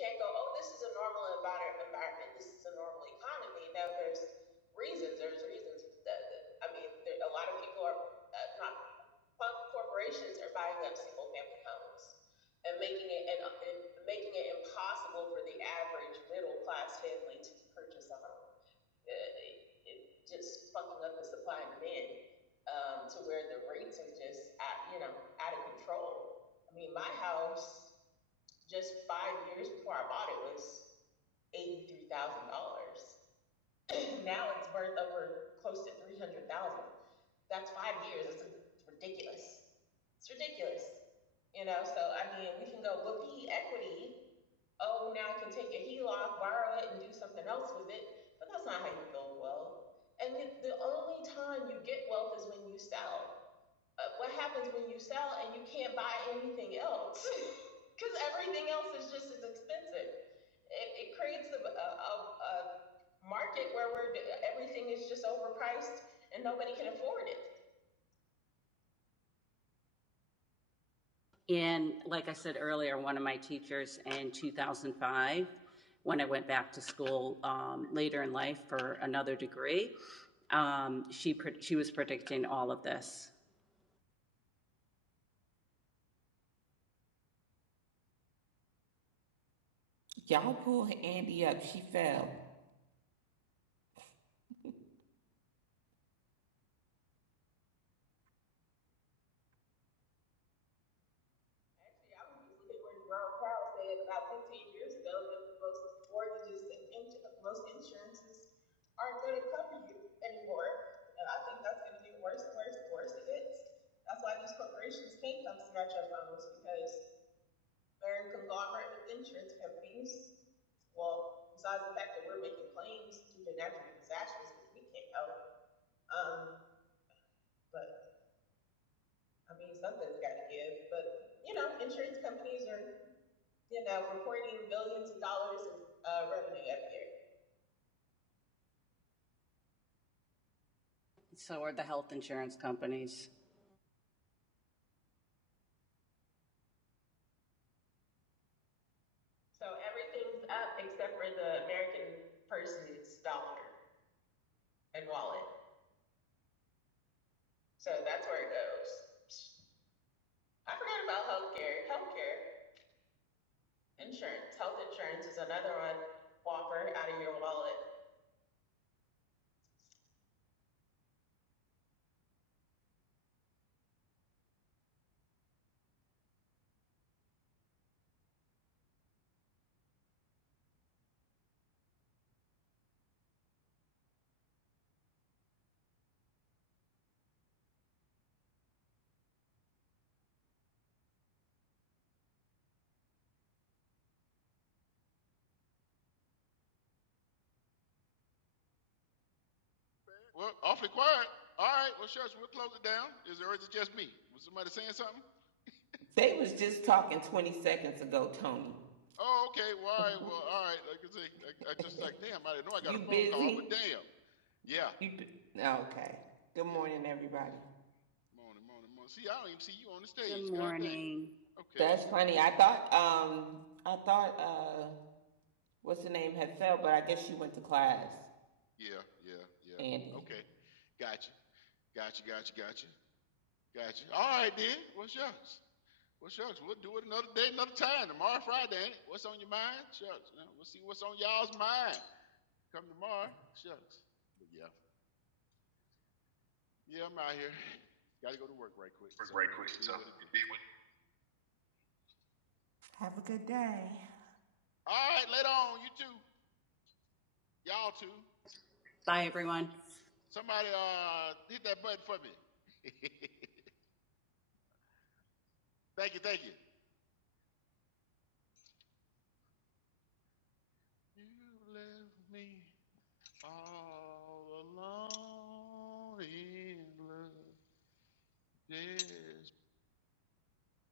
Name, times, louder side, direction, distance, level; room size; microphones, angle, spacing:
voice 1, 0.0-4.2 4.7-5.8 6.0-7.9 8.3-8.7 9.4-12.1 12.6-17.4 17.8-18.4 19.0-19.5 19.9-20.0 20.3-22.1 22.7-26.2 26.7-27.9 28.7-30.8 31.5-33.1 33.9-35.3 35.6-36.9 37.5-38.5 38.9-39.6 40.2-40.9 41.5-44.1 44.8-48.0 48.5-49.7 50.2-53.3 54.0-57.7 58.0-60.1 60.7-62.7 63.2-65.9 66.3-67.4 101.8-105.8 106.1-108.4 109.0-110.7 111.2-113.4 114.1-117.0 118.0-120.2 120.9-121.2 121.5-125.3 126.1-126.5 127.7-127.9 129.5-131.0 131.4-132.9 133.7-137.1 149.6-152.2 152.5-153.7 154.9-155.4 157.8-159.0 159.3-159.5 160.7-162.4 164.0-166.0 166.4-167.8, left 6 dB, 30° left, 7.3 m, -42 dB
voice 2, 71.5-75.5 76.0-83.3 141.4-143.3 220.3-221.3 259.0-259.7, equal, ahead, 1.3 m, -38 dB
voice 3, 90.3-92.4 94.6-94.7 206.2-208.8 210.2-210.3 212.0-212.1 212.8-213.6 215.0-215.1 215.5-216.2 216.5-217.6 221.8-223.6 223.8-225.0 225.8-228.1 229.8-230.2 249.2-250.0 250.3-250.6 253.0-254.2, right 11 dB, 75° right, 2.9 m, -33 dB
voice 4, 200.1-201.3 201.6-205.2 205.7-205.8 209.2-214.0 214.7-215.0 216.7-216.9 218.3-221.0 221.7-221.9 228.8-229.8 230.1-231.6 231.9-232.9 233.7-235.6 236.2-242.1 242.7-244.0 244.5-244.7 246.9-247.8 248.2-249.4 249.8-250.0 254.9-256.2 257.6-258.2 260.3-262.4 262.8-262.9 266.0-266.5 271.2-272.7 273.3-277.6 278.7-279.5, left 13 dB, 70° left, 1.3 m, -39 dB
25.5 x 22.5 x 9.5 m
supercardioid pair, 150°, 0 cm